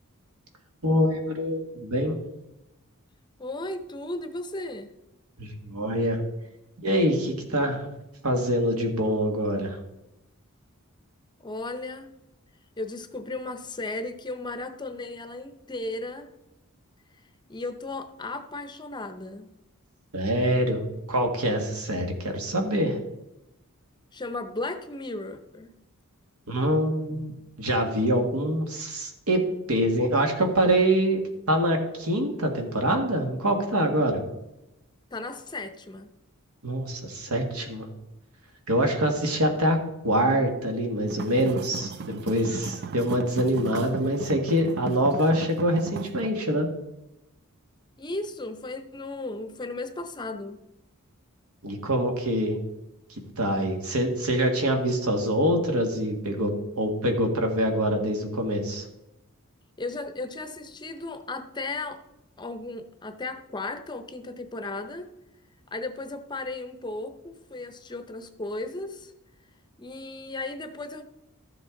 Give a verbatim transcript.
Oi, tudo bem? Oi, tudo, e você? Joia. E aí, o que que tá fazendo de bom agora? Olha, eu descobri uma série que eu maratonei ela inteira e eu tô apaixonada. Sério? Qual que é essa série? Quero saber. Chama Black Mirror. Hum, já vi alguns E Ps, hein? Eu acho que eu parei. Tá na quinta temporada? Qual que tá agora? Tá na sétima. Nossa, sétima. Eu acho que eu assisti até a quarta ali, mais ou menos. Depois deu uma desanimada, mas sei que a nova chegou recentemente, né? Isso, foi no, foi no mês passado. E como que, que tá aí? Você você já tinha visto as outras e pegou, ou pegou para ver agora desde o começo? Eu já eu tinha assistido até algum, até a quarta ou quinta temporada. Aí depois eu parei um pouco, fui assistir outras coisas. E aí depois eu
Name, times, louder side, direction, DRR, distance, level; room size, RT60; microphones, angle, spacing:
voice 1, 0.8-2.2 5.4-6.2 6.8-7.8 8.2-9.8 20.1-20.8 21.1-23.0 26.5-29.4 29.7-34.2 36.6-37.9 38.7-39.8 40.0-41.9 42.2-46.7 51.6-52.6 53.4-58.9, equal, 80° right, 3 dB, 1.8 m, -25 dB
voice 2, 3.4-4.9 11.4-12.1 12.8-16.3 17.5-19.5 24.1-25.7 35.1-36.1 48.0-50.6 59.8-62.0 62.4-65.1 65.7-69.1 69.8-71.0, left 2 dB, 20° left, 9 dB, 0.6 m, -35 dB
sound 1, 41.1-46.3, right 4 dB, 50° right, 0.4 m, -36 dB
13.0 x 7.8 x 3.8 m, 0.92 s
head